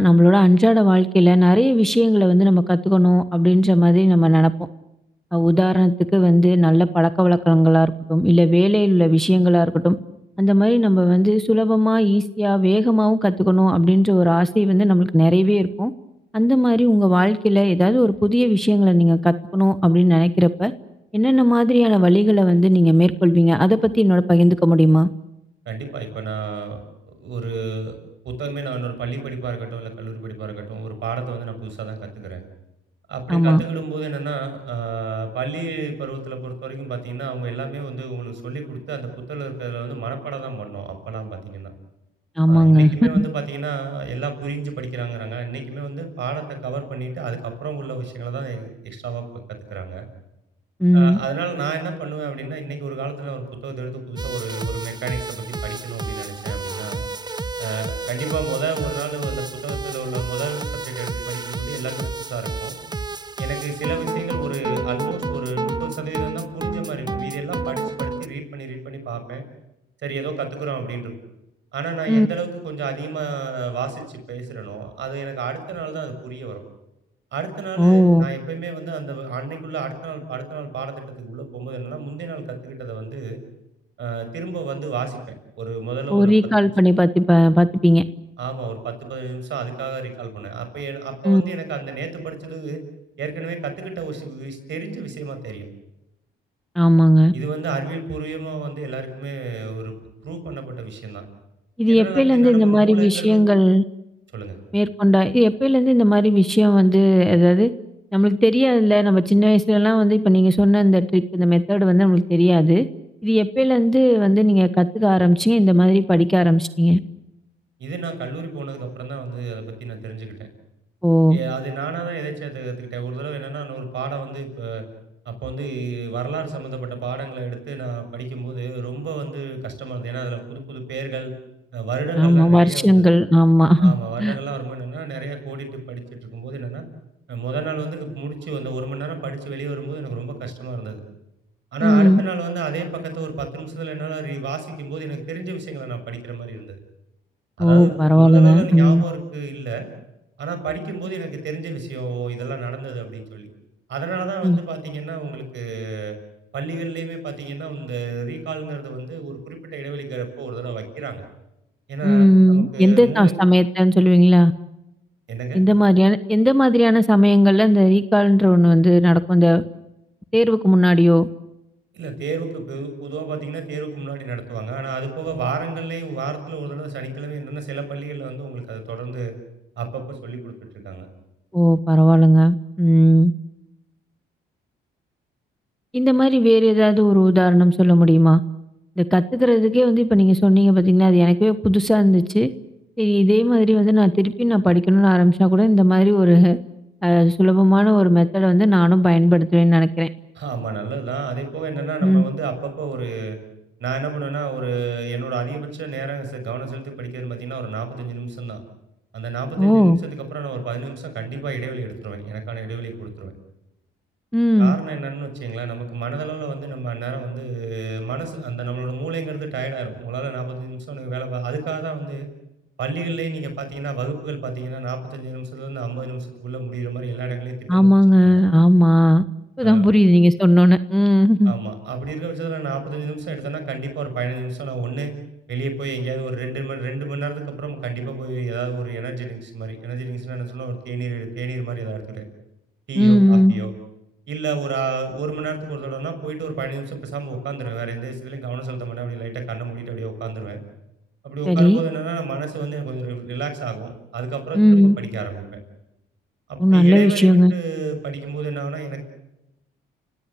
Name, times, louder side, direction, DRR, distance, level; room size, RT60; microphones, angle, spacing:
voice 1, 0.0-4.5 5.3-10.0 10.4-15.9 16.3-20.7 21.1-25.1 33.3-33.6 42.4-43.3 50.8-51.2 72.1-72.3 77.8-78.3 86.1-88.0 91.2-91.4 96.8-97.3 101.8-103.8 104.7-107.7 108.1-112.9 113.2-117.0 121.0-121.4 132.2-133.9 134.2-134.3 141.8-142.2 147.6-149.0 154.4-154.6 162.0-164.5 165.5-169.6 170.3-171.3 181.5-183.3 185.9-188.4 189.0-192.5 193.0-196.6 197.0-200.1 202.0-202.2 209.6-210.0 214.3-214.8 227.7-229.2 229.6-231.5 243.0-243.5 251.5-251.8 254.5-254.9 256.6-257.5, equal, ahead, 11 dB, 1.2 m, -15 dB
voice 2, 25.6-26.8 27.0-27.9 28.2-32.4 33.1-41.7 42.5-50.1 50.9-57.0 57.6-62.7 63.4-69.4 70.0-71.1 71.7-76.6 77.3-83.4 84.0-85.2 85.6-86.3 88.4-92.8 93.2-95.7 97.3-100.0 100.2-101.2 101.9-103.4 104.3-104.6 117.8-120.5 121.3-124.8 125.2-131.3 131.7-133.1 133.8-136.8 137.3-141.0 141.7-146.8 147.6-149.9 150.4-153.5 153.9-156.2 156.5-161.2 161.9-163.4 165.3-165.6 171.9-179.3 179.8-181.1 200.3-203.4 203.8-208.6 209.1-213.3 214.6-222.3 222.8-227.9 228.2-228.4 229.6-229.9 231.4-235.1 235.5-242.2 242.9-243.7 244.3-250.6 251.2-255.6 256.5-259.0, right 4 dB, 65° right, 8 dB, 6.7 m, -30 dB
sound 1, 54.2-68.3, right 4 dB, 20° right, 0.9 m, -30 dB
29.5 x 17.5 x 8.4 m, 0.88 s
supercardioid pair, 75°, 20 cm